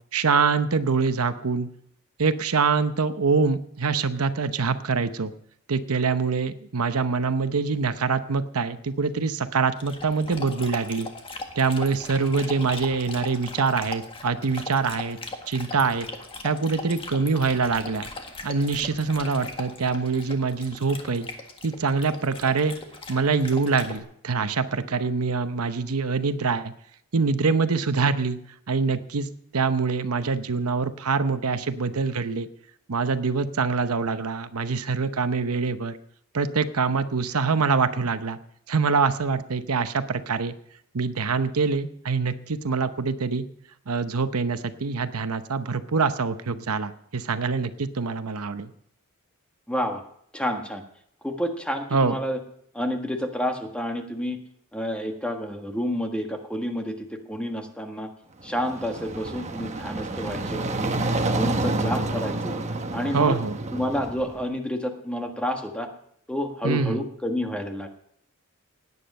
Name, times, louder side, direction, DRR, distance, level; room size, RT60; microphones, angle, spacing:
voice 1, 0.1-1.7 2.2-5.3 5.7-11.1 11.6-15.2 15.5-16.1 16.4-18.1 18.4-21.3 21.6-22.8 23.1-26.7 27.1-28.4 28.7-29.3 29.5-32.5 32.9-36.0 36.3-38.4 38.7-40.5 40.9-43.5 43.9-48.7 51.9-52.2 63.1-63.6 66.6-67.0, right 4 dB, 75° right, 10 dB, 0.8 m, -24 dB
Dog, 9.8-24.0, left 3 dB, 25° left, 1.7 m, -39 dB
voice 2, 49.7-50.0 50.3-50.8 51.2-52.4 52.7-54.4 54.7-56.9 57.3-58.1 58.4-60.9 61.3-62.5 62.9-63.4 63.7-65.9 66.3-67.9, equal, 5° left, 4 dB, 1.5 m, -29 dB
sound 1, 58.4-64.4, right 2 dB, 30° right, 1.1 m, -29 dB
17.0 x 9.9 x 5.4 m, 0.69 s
head